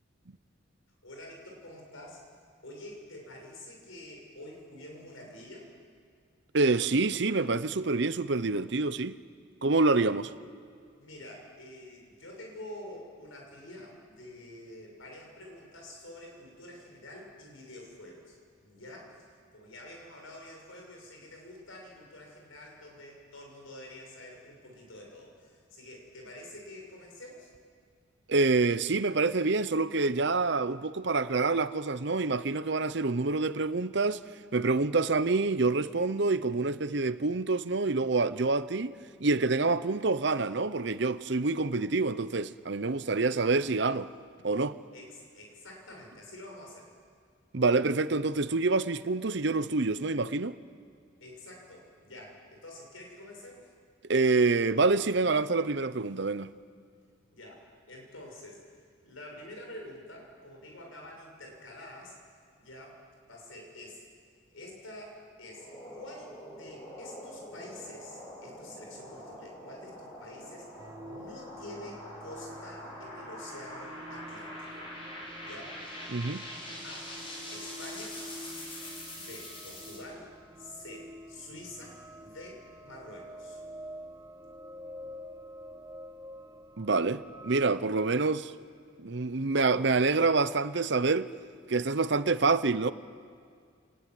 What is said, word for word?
Hola Víctor, ¿cómo estás? Oye, ¿te parece que hoy juguemos una trivia? Eh, sí, sí, me parece súper bien, súper divertido, sí. ¿Cómo lo haríamos? Mira, eh, yo tengo una trivia de varias preguntas sobre cultura general y videojuegos. ¿Ya? Como ya habíamos hablado de videojuegos, yo sé que te gustan y cultura general donde todo el mundo debería saber un poquito de todo. Así que, ¿te parece que comencemos? Eh, sí, me parece bien, solo que ya un poco para aclarar las cosas, ¿no? Imagino que van a ser un número de preguntas, me preguntas a mí, yo respondo y como una especie de puntos, ¿no? Y luego a- yo a ti, y el que tenga más puntos gana, ¿no? Porque yo soy muy competitivo, entonces a mí me gustaría saber si gano o no. Ex- exactamente, así lo vamos a hacer. Vale, perfecto, entonces tú llevas mis puntos y yo los tuyos, ¿no? Imagino. Exacto, ya. Entonces, ¿quieres que comencemos? Eh, vale, sí, venga, lanza la primera pregunta, venga. Ya, entonces, la primera pregunta, como te digo, acá van intercaladas, ya va a ser, es, esta es, ¿cuál de estos países, esto es selección múltiple, cuál de estos países no tiene costa en el océano Atlántico? ¿Ya? Ujú. A, España, B, Portugal, C, Suiza, D, Marruecos. Vale, mira, por lo menos mm, me, a- me alegra bastante saber que esta es bastante fácil, ¿no?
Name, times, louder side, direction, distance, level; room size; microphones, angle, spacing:
voice 1, 1.0-2.2 2.6-5.7 11.0-19.3 19.5-27.5 44.9-46.9 51.2-53.7 57.3-58.6 59.0-62.2 62.6-63.0 63.3-64.0 64.5-65.7 65.9-74.9 75.4-75.8 76.8-77.2 77.5-78.2 79.2-83.6, left 1 dB, 85° left, 6.8 m, -47 dB
voice 2, 6.5-9.2 9.6-10.3 28.3-34.2 34.5-38.9 39.2-44.1 44.4-44.8 47.5-50.5 54.1-56.5 76.1-76.4 86.8-88.5 89.0-91.3 91.7-92.9, right 3 dB, 60° right, 0.8 m, -27 dB
sound 1, 65.4-80.0, left 1 dB, 25° left, 5.1 m, -44 dB
sound 2, 70.8-87.8, equal, 15° right, 0.6 m, -47 dB
28.5 x 20.0 x 9.4 m
head